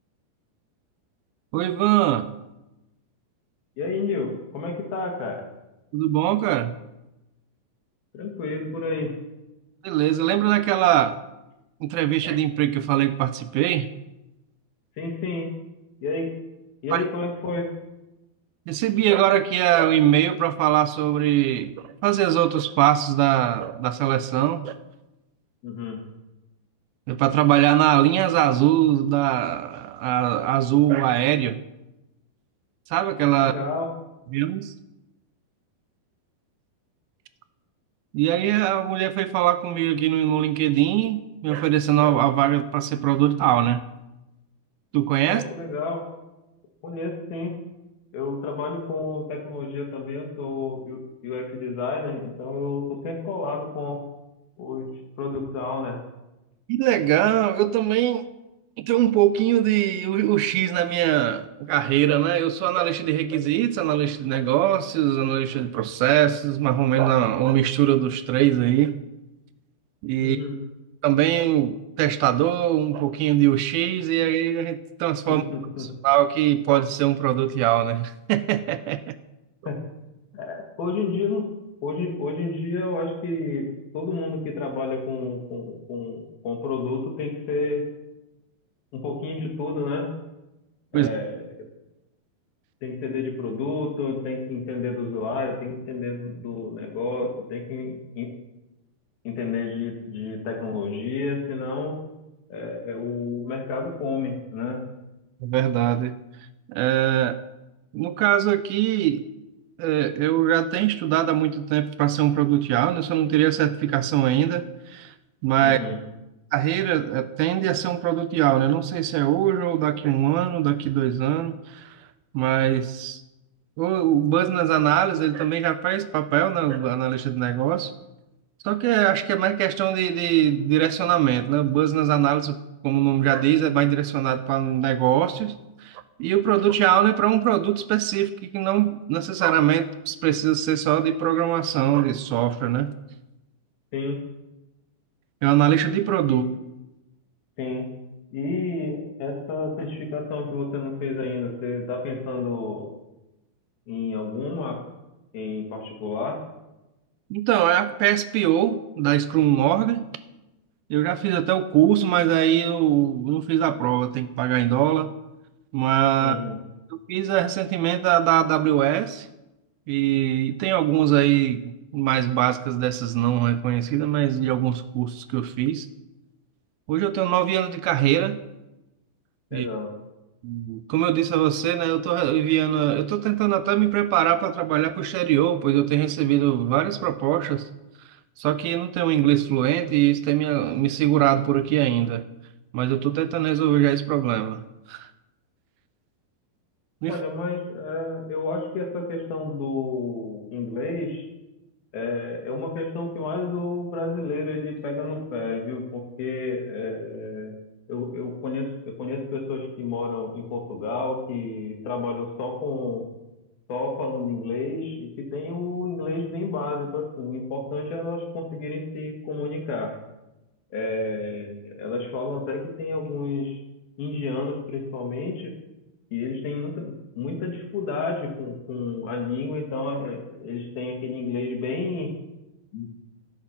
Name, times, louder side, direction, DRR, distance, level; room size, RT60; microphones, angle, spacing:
voice 1, 1.5-2.3 5.9-6.7 9.8-11.2 11.8-13.9 16.9-17.0 18.7-24.7 27.1-31.6 32.9-33.5 34.3-34.7 38.1-43.9 44.9-45.4 56.7-58.3 58.8-68.9 70.0-70.4 71.0-75.4 75.8-79.2 90.9-91.1 105.4-106.2 106.7-107.4 107.9-109.3 109.8-115.1 115.4-115.8 116.5-122.0 122.3-123.2 123.8-127.9 128.6-142.9 145.4-146.4 157.3-160.1 160.9-165.1 165.7-166.4 166.9-169.3 169.9-175.9 176.9-178.4 179.5-179.7 180.4-187.7 188.4-192.3 192.7-194.6 194.9-195.1 197.0-197.2, right 13 dB, 80° right, 13 dB, 2.3 m, -22 dB
voice 2, 3.8-5.4 8.1-9.1 15.0-15.5 16.0-16.3 16.8-17.7 25.6-26.0 33.4-33.9 45.3-46.0 46.8-47.6 48.1-54.0 54.6-54.9 55.2-56.0 70.2-70.6 75.3-75.9 79.7-79.8 80.3-81.5 81.8-83.7 83.9-87.9 88.9-90.1 90.9-91.7 92.8-98.3 99.3-101.9 102.5-104.8 115.6-116.0 143.9-144.2 146.3-146.5 147.6-147.9 148.3-152.9 153.9-154.8 155.3-156.4 166.2-166.6 179.5-179.9 197.1-201.3 201.9-207.6 207.9-213.1 213.7-219.9 220.7-223.6 224.0-225.5 226.1-232.1 232.7-232.9, left 3 dB, 70° left, 2 dB, 3.5 m, -30 dB
13.5 x 8.2 x 5.8 m, 0.97 s
omnidirectional pair, 4.4 m